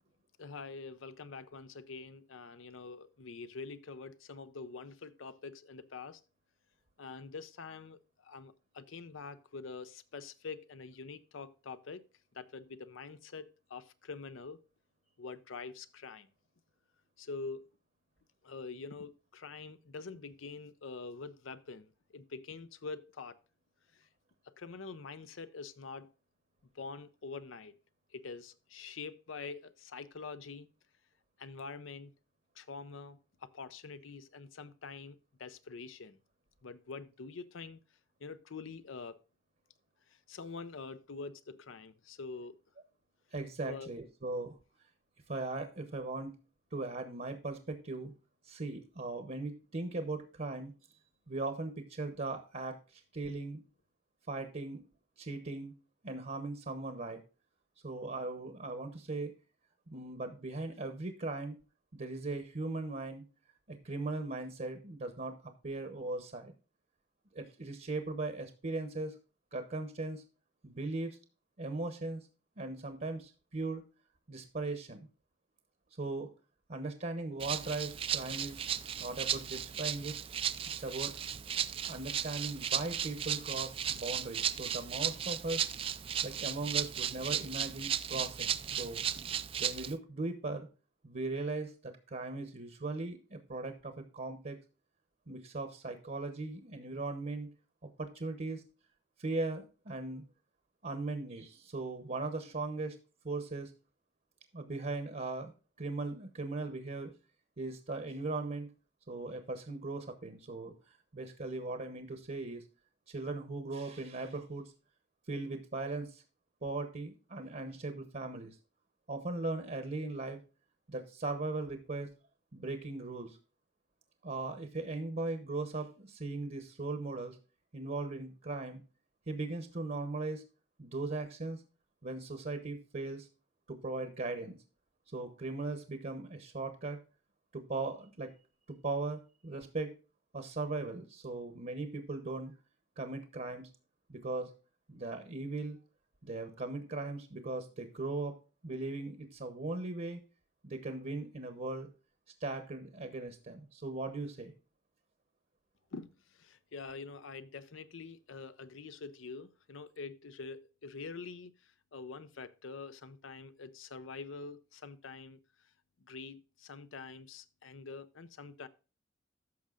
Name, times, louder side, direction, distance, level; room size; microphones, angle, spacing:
voice 1, 0.4-6.2 7.0-12.1 12.3-14.6 15.2-16.3 17.2-17.7 18.4-23.4 23.9-24.0 24.5-26.1 26.7-27.8 28.1-30.7 31.4-32.1 32.6-36.2 36.6-37.8 38.2-39.2 40.3-42.6 43.7-43.9 155.9-161.5 161.9-165.4 166.0-168.7, left 4 dB, 90° left, 0.6 m, -45 dB
voice 2, 43.3-44.5 45.3-46.3 46.7-48.1 48.5-50.7 51.3-53.6 54.3-54.8 55.2-55.7 56.0-57.2 57.8-59.3 59.9-61.6 61.9-63.2 63.7-66.5 67.3-69.2 69.5-70.2 70.6-71.2 71.6-72.3 72.6-73.8 74.3-75.1 76.0-76.3 76.7-78.6 79.0-80.2 80.7-81.1 81.9-85.6 86.2-89.0 89.6-90.7 91.0-94.6 95.3-97.5 98.0-98.6 99.2-100.2 100.8-102.9 103.2-103.7 104.5-105.5 105.8-107.1 107.6-108.7 109.1-110.7 111.1-112.6 113.1-114.7 115.3-116.2 116.6-118.6 119.1-120.4 120.9-122.1 122.5-123.4 124.2-127.4 127.7-128.8 129.3-130.4 130.8-131.6 132.0-133.3 133.7-134.6 135.1-137.0 137.5-138.3 138.7-139.9 140.3-142.5 143.0-143.7 144.1-144.5 144.9-145.8 146.2-148.3 148.6-150.2 150.6-151.9 152.4-154.5, right 2 dB, 45° right, 0.9 m, -38 dB
Rattle (instrument), 77.4-89.9, right 9 dB, 30° right, 0.3 m, -35 dB
14.5 x 6.3 x 2.4 m
head